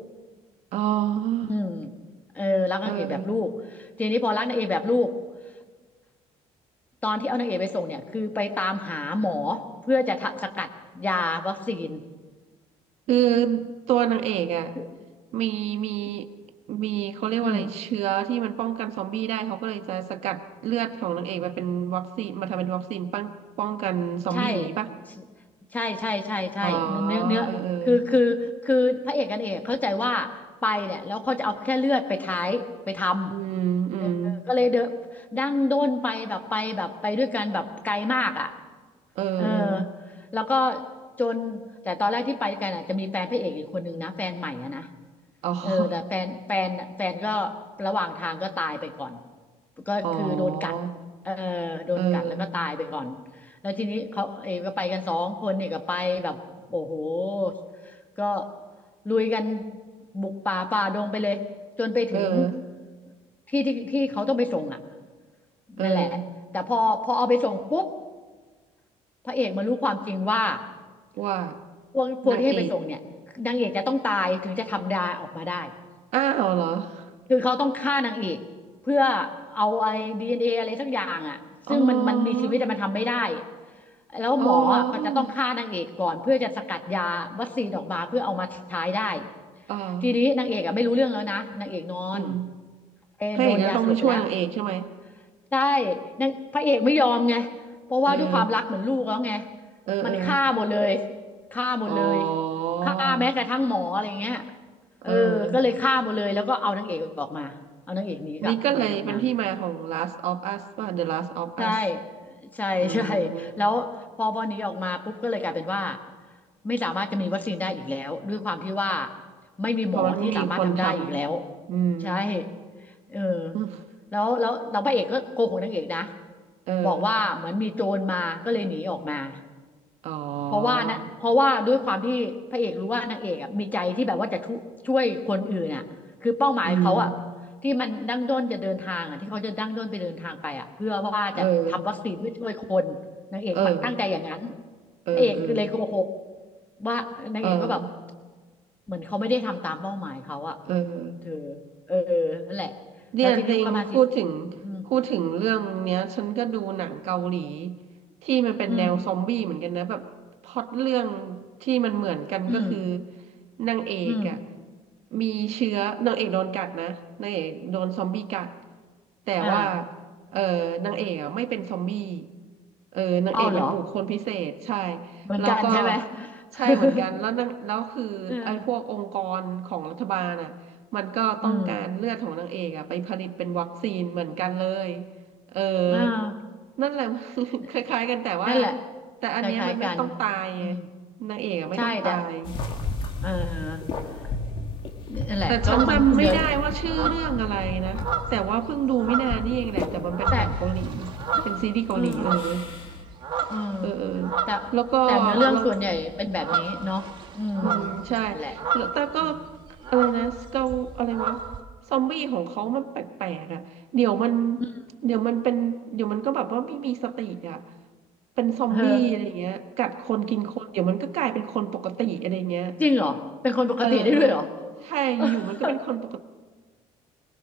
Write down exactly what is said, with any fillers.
อ๋ออืมเออรักเอนางเอกแบบลูกทีนี้พอรักนางเอกแบบลูกตอนที่เอานางเอกไปส่งเนี่ยคือไปตามหาหมอเพื่อจะทะสกัดยาวัคซีนคือตัวนางเอกอ่ะมีมีมีเขาเรียกว่าอะไรอืมเชื้อที่มันป้องกันซอมบี้ได้เขาก็เลยจะสกัดเลือดของนางเอกมาเป็นวัคซีนมาทำเป็นวัคซีนป้องป้องกันซอมใช่บี้อย่างนี้ปะใช่ใช่ใช่ใช่อ๋อเนื้อเนื้อเออเออคือคือคือพระเอกกันเอกเข้าใจว่าไปเนี่ยแล้วเขาจะเอาแค่เลือดไปท้ายไปทอืมำเอออืมก็เลยเดนดั้งด้นไปแบบไปแบบไปด้วยกันแบบไกลมากอ่ะ เออเออเออแล้วก็จนแต่ตอนแรกที่ไปกันอ่ะจะมีแฟนพระเอกอีกคนนึงนะแฟนใหม่อะนะอ๋อเออแต่แฟนแฟนแฟนก็ระหว่างทางก็ตายไปก่อนก็อ๋อคือโดนกัดเออโดเอนกัดแล้วก็ตาอยไปก่อนแล้วทีนี้เขาเอกก็ไปกันสองคนเอกก็ไปแบบโอ้โหก็ลุยกันบุกป่าฝ่าดงไปเลยจนไปเอถึงอที่ที่ที่เขาต้องไปส่งอ่ะเอนั่นแหละอแต่พอพอเอาไปส่งปุ๊บพระเอกมารู้ความจริงว่า ว่าพวกพวกที่ให้นางเอกไปส่งเนี่ยนางเอกจะต้องตายถึงจะทำดาออกมาได้อ้าวเหรอคือเขาต้องฆ่านางเอกเพื่อเอาอะไรดีเอ็นเออะไรสักอย่างอ่ะอ๋ซึ่งมันมันมีอชีวิตแต่มันทำไม่ได้แล้วอ๋หมออ่ะก็จะอต้องฆ่านางเอกก่อนเพื่อจะสกัดยาวัคซีนออกมาเพื่อเอามาใช้ได้อ่ทีนี้านางเอกอ่ะไม่รู้เรื่องแล้วนะนางเอกนอนอืมเออพระเอกจะโดนยาต้องไปช่วยสลบไปแล้วนางเอกใช่ไหมใช่นางพระเอกไม่ยอมไงเพราะเอว่าด้วยความรักอเหมือนลูกแล้วไงเออเออมันฆ่าหมดเลยฆ่าหมดอ๋อเลยฆ่าแม้กระทั่งหมออะไรเงี้ย เอออก็เลยฆ่าหมดเลยแล้วก็เอานางเอกออกมาเอานางเอกหนีกลับนี่ก็เลยเป็นอะไรออกมาที่มาของ Last of Us ป่ะ The Last of ใช่ Us ใช่อืใช่แล้วมพอพอหนีออกมาปุ๊บก็เลยกลายเป็นว่าไม่สามารถจะมีวัคซีนได้อีกแล้วด้วยความที่ว่าไม่มีหมอเพราะมันไม่ที่สามารถทำมีคนทได้อีกแล้วำอืมใช่เออแล้วแล้วเราพระเอกก็โกหกนางเอกนะเออบอกว่าเหมือนมีโจรมาก็เลยหนีออกมา อ๋อเพราะว่านะเพราะว่าด้วยความที่พระเอกรู้ว่านางเอกอ่ะมีใจที่แบบว่าจะช่วยช่วยคนอื่นอ่ะคือเป้าหมายอืมเขาอ่ะที่มันดั้งด้นจะเดินทางอ่ะที่เขาจะดั้งด้นไปเดินทางไปอ่ะเพื่อว่าเอจะทำวัคอซีนเพื่อช่วยคนนางเอกเออตั้งใจอย่างนั้นเออพระเอกเออเลยโกหกว่านางเอเอกก็แบบอเหมือนเขาไม่ได้ทำตามเป้าหมายเขาอ่ะเออเธอเออนั่นแหละแล้วทีนี้เนี่ยจริงก็มาสิพูดถึงอืมพูดถึงเรื่องเนี้ยฉันก็ดูหนังเกาหลีที่มันเป็นอืมแนวซอมบี้เหมือนกันนะแบบพล็อตเรื่องที่มันเหมือนกันอืมก็คือนางเออืมกอ่ะมีเชื้อนางเอกโดนกัดนะนางเอกโดนซอมบี้กัดแต่อ่าว่าเออนางเอกอ่ะไม่เป็นซอมบี้เออนางเอกเป็นเอาเหรอบุคคลพิเศษใช่เหมือนแล้วก็กันใช่ไหม ใช่เหมือนกันแล้วนางแล้วคือ เอไอ้พวกอองค์กรของรัฐบาลอ่ะ มันก็อืต้องการมเลือดของนางเอกอะไปผลิตเป็นวัคซีนเหมือนกันเลยเอออ่านั่นแหละคล้ายๆกันแต่ว่านั่นแหละแต่อัคนเนี้ยล้ายๆกันมันไม่ต้องตายไงอืมนางเอกอะไม่ใช่แต่ต้องตายเออนั่นแหละแต่ฉันก็มันจำไม่เดี๋ยวได้ว่าชื่อเรื่องอะไรนะแต่ว่าเพิ่งดูไม่นานนี่เองแหละแต่มันเป็นหแต่นังเกาหลีเป็นซีรีส์เกาหลีเออืมอืมออืมเออเออแต่แล้วก็แต่เนื้อเรื่องแล้ว ส่วนใหญ่เป็นแบบนี้เนาะอืมอืมใช่นั่นแหละแล้วแต่ก็อะไรนะเกาอะไรวะซอมบี้ของเขามันแปลกๆอ่ะเดี๋ยวมันอืมเดี๋ยวมันเป็นเดี๋ยวมันก็แบบว่าไม่มีสติอ่ะเป็นซอมบี้เอออะไรเงี้ยกัดคนกินคนเดี๋ยวมันก็กลายเป็นคนปกติอะไรเงี้ยจริงเหรอเป็นคนปเออกติได้ด้วยเหรอ ใช่อยู่ๆมันก็เป็นคนปกติ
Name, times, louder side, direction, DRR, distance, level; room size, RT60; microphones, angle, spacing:
voice 1, 0.7-1.6 2.8-3.4 13.1-14.7 15.3-16.3 16.7-24.9 26.6-28.0 33.3-34.4 39.2-39.9 45.4-45.9 50.0-51.0 52.0-52.5 62.1-62.6 65.8-66.3 71.1-71.6 72.2-72.7 76.1-77.1 81.7-82.6 84.4-85.3 89.7-90.1 92.1-92.6 93.3-94.9 98.1-98.5 99.9-100.4 101.9-103.3 105.0-105.6 108.4-111.8 112.8-113.5 119.9-121.2 121.7-122.2 123.5-123.8 126.7-127.1 130.0-131.1 136.6-137.1 141.3-141.8 143.5-143.9 145.1-145.7 147.4-147.9 150.7-151.2 153.1-154.6 154.8-157.8 158.2-160.1 160.4-163.1 163.6-164.4 165.1-168.5 169.3-169.9 170.3-172.3 172.9-176.0 176.5-180.6 180.9-185.1 185.5-186.1 186.8-188.7 189.2-190.8 191.2-192.5 195.5-201.2 201.4-202.7 203.8-204.4 204.7-205.7 207.6-209.4 209.9-211.4 211.9-214.6 215.0-217.6 218.4-222.8 223.8-224.4 224.8-226.2, right 10 dB, 65° right, 9 dB, 1.2 m, -27 dB
voice 2, 1.5-1.9 2.3-5.1 7.0-12.0 14.8-14.9 17.4-17.7 24.3-24.7 25.7-27.5 27.9-30.3 30.6-33.4 34.0-38.5 39.4-39.9 40.3-40.8 41.2-44.9 45.6-49.2 49.9-50.7 51.2-53.2 53.6-56.4 56.7-57.5 58.2-58.5 59.0-59.6 60.1-61.4 61.8-62.5 63.5-64.8 65.7-66.1 66.5-67.9 69.2-70.6 71.9-73.0 73.3-75.7 77.3-78.4 78.8-81.4 81.7-83.4 84.1-84.8 85.1-89.3 90.0-92.3 93.2-94.2 95.5-97.5 97.9-99.5 100.0-101.0 101.5-102.3 102.8-104.4 105.0-107.5 107.9-109.2 111.6-112.0 112.5-116.0 116.6-119.1 119.6-121.5 122.0-122.5 123.1-123.6 124.1-126.1 126.8-129.4 130.5-135.8 136.2-137.1 137.6-143.0 143.3-144.6 145.1-146.1 146.8-147.8 148.9-150.6 151.2-151.6 151.9-152.7 153.2-154.0 154.6-154.9 158.7-159.0 162.5-162.8 164.0-164.4 169.4-169.7 173.3-173.7 175.2-176.3 176.5-177.0 178.3-178.6 181.4-181.8 185.9-186.3 188.4-188.8 189.4-190.1 190.6-190.9 191.8-192.2 193.2-193.8 195.1-196.4 197.0-197.2 200.3-200.7 201.9-202.4 203.5-204.0 204.5-204.7 205.1-207.1 207.3-207.9 208.3-208.5 209.2-209.4 218.7-219.0 222.8-224.5 225.2-225.8, left 2 dB, 15° left, 7 dB, 1.3 m, -26 dB
sound 1, 192.4-203.0, left 3 dB, 40° left, 2.2 m, -31 dB
sound 2, 195.3-196.4 196.8-198.7 199.0-199.5 199.9-202.9 203.2-203.8 204.0-209.1 209.4-209.5 209.7-211.6, right 8 dB, 40° right, 1.6 m, -29 dB
22.0 x 20.5 x 6.2 m, 1.4 s
cardioid pair, 170°, 12 cm